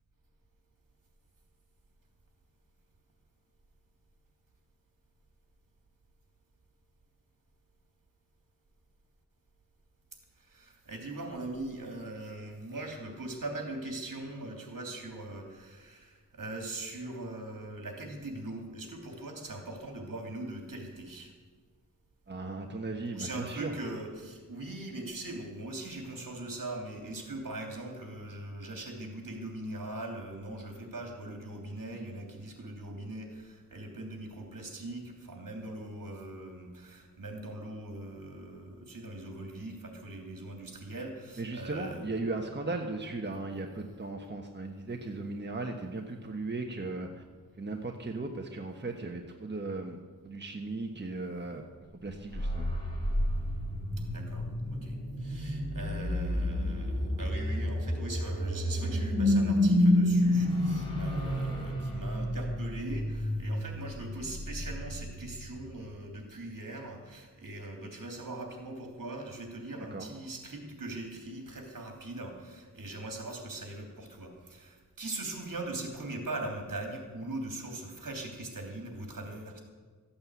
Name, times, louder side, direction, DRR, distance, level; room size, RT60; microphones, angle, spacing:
voice 1, 10.4-21.3 23.1-42.2 54.0-79.6, right 2 dB, 65° right, 2 dB, 3.2 m, -41 dB
voice 2, 22.3-23.8 41.4-47.2 47.6-50.0 50.2-51.6 52.0-52.7 69.9-70.1, right 2 dB, 30° right, 2 dB, 1.2 m, -37 dB
sound 1, 52.1-65.6, left 1 dB, 15° left, 5.7 m, -30 dB
14.5 x 8.8 x 8.3 m, 1.4 s
wide cardioid pair, 70°, 35 cm